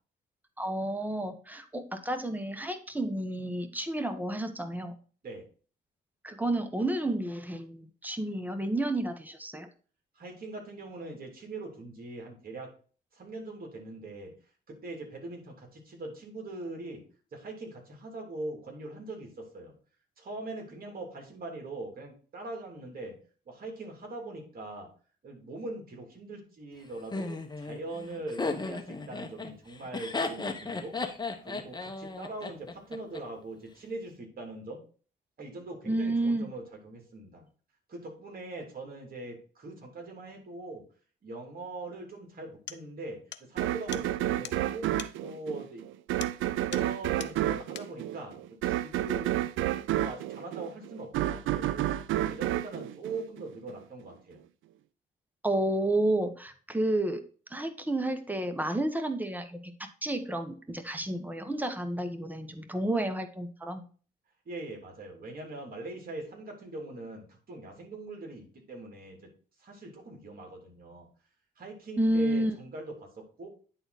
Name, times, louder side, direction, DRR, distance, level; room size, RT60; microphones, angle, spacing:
voice 1, 0.6-5.0 6.2-9.7 35.8-36.5 55.4-57.2 57.5-63.8 72.0-72.5, right 1 dB, 10° right, 7 dB, 1.2 m, -31 dB
voice 2, 10.1-12.7 13.1-14.3 14.7-17.0 17.3-19.7 20.2-23.2 23.5-24.9 25.2-31.1 31.4-34.8 35.4-37.5 37.9-40.9 41.2-44.9 45.2-45.9 46.4-49.5 49.9-51.9 52.2-54.4 64.4-69.3 69.6-71.1 71.6-73.5, right 2 dB, 45° right, 1 dB, 3.1 m, -41 dB
Laughter, 27.1-33.2, left 3 dB, 20° left, 1.1 m, -35 dB
sound 1, 42.1-42.2 42.7-42.8 43.3-43.5 43.9-44.1 44.4-44.6 45.0-45.2 46.2-46.4 46.7-46.9 47.2-47.3 47.7-47.9, left 11 dB, 65° left, 0.6 m, -42 dB
sound 2, 43.6-53.8, right 13 dB, 80° right, 0.5 m, -30 dB
9.8 x 3.9 x 4.0 m, 0.40 s
cardioid pair, 90°, 20 cm